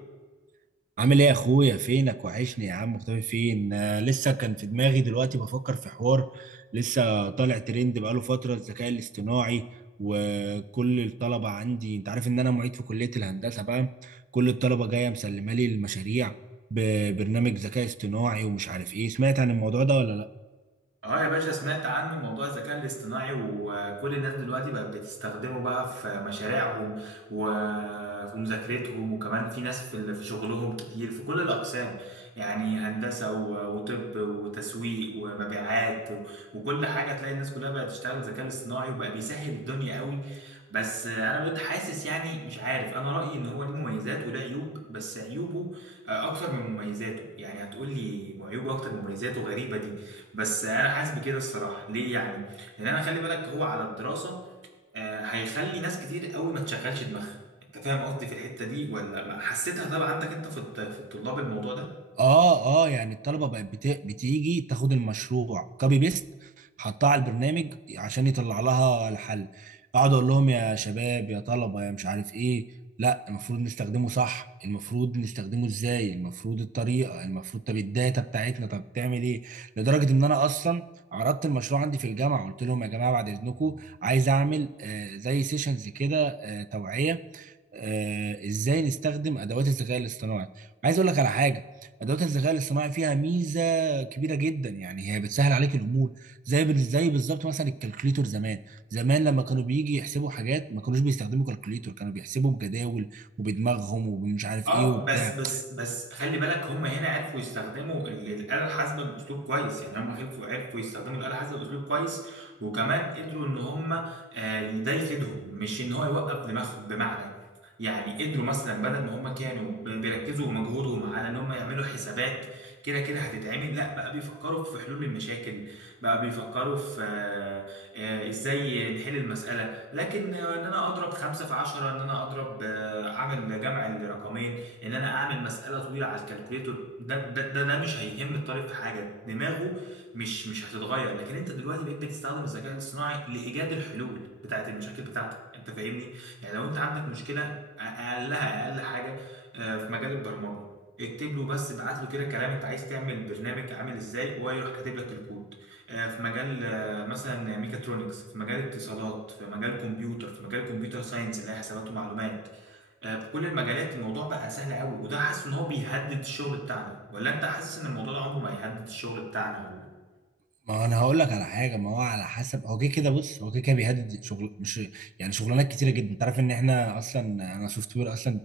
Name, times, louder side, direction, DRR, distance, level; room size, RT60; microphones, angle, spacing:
voice 1, 1.0-9.6 10.0-16.3 16.7-20.3 62.2-72.6 73.0-80.8 81.1-91.6 92.0-105.3 170.7-178.4, right 4 dB, 40° right, 16 dB, 0.3 m, -26 dB
voice 2, 21.0-54.4 54.9-57.4 57.7-61.9 104.7-117.3 117.8-150.7 151.0-169.9, right 2 dB, 75° right, 1 dB, 2.1 m, -32 dB
13.5 x 7.9 x 5.0 m, 1.3 s
head